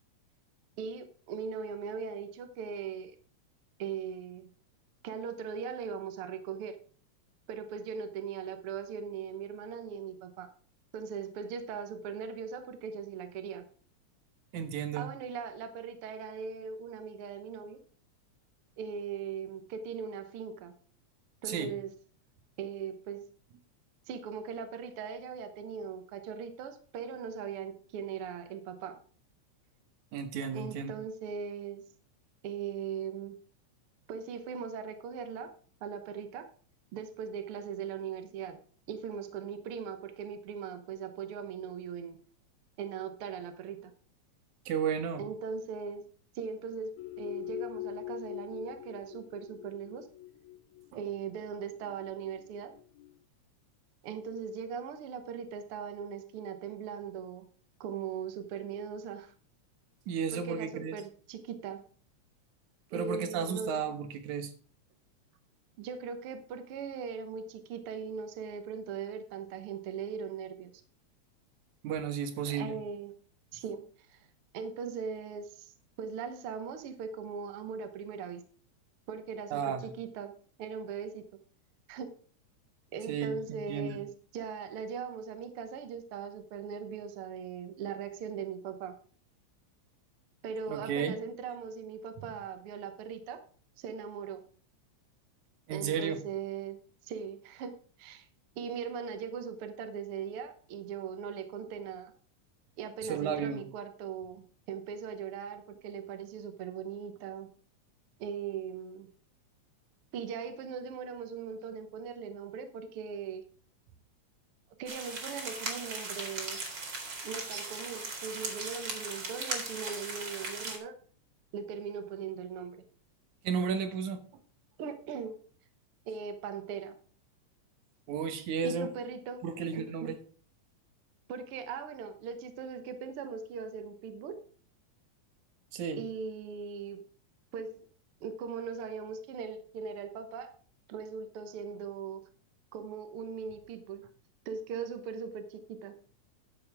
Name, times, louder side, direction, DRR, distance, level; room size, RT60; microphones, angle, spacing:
voice 1, 0.8-3.2 3.8-4.5 5.0-6.7 7.5-10.5 10.9-13.7 14.8-17.8 18.8-20.7 21.4-21.9 22.6-23.3 24.1-29.0 30.5-31.8 32.4-33.4 34.1-35.5 35.8-36.5 36.9-38.6 38.9-42.2 42.8-43.9 45.2-46.0 46.4-46.9 47.2-50.1 50.9-52.7 54.0-57.5 57.8-59.3 60.3-61.8 62.9-63.8 65.8-70.7 72.5-73.1 73.5-74.3 74.5-75.7 76.0-78.4 79.1-80.3 80.6-81.2 81.9-82.1 82.9-88.9 90.4-93.4 93.8-94.4 95.7-96.8 97.0-98.3 98.6-102.1 102.8-107.5 108.2-109.1 110.1-113.4 114.8-116.6 117.2-120.9 121.5-122.8 124.8-125.4 126.1-126.9 128.6-129.4 129.7-130.1 131.3-134.4 136.0-137.0 137.5-137.7 138.2-140.5 140.9-142.2 142.7-144.0 144.5-145.9, right 6 dB, 60° right, 8 dB, 1.8 m, -39 dB
voice 2, 14.5-15.1 21.5-21.7 30.1-30.9 44.7-45.2 60.1-61.0 62.9-64.5 71.8-72.7 79.5-79.8 83.1-84.0 90.7-91.1 92.2-92.3 95.7-96.2 103.1-103.6 123.4-124.2 128.1-128.9 129.4-130.2 135.7-136.0, right 6 dB, 85° right, 9 dB, 2.6 m, -33 dB
sound 1, 47.0-53.1, left 17 dB, 85° left, 2.0 m, -43 dB
sound 2, 114.9-120.8, right 3 dB, 40° right, 2.7 m, -38 dB
11.0 x 7.1 x 4.8 m, 0.43 s
omnidirectional pair, 3.3 m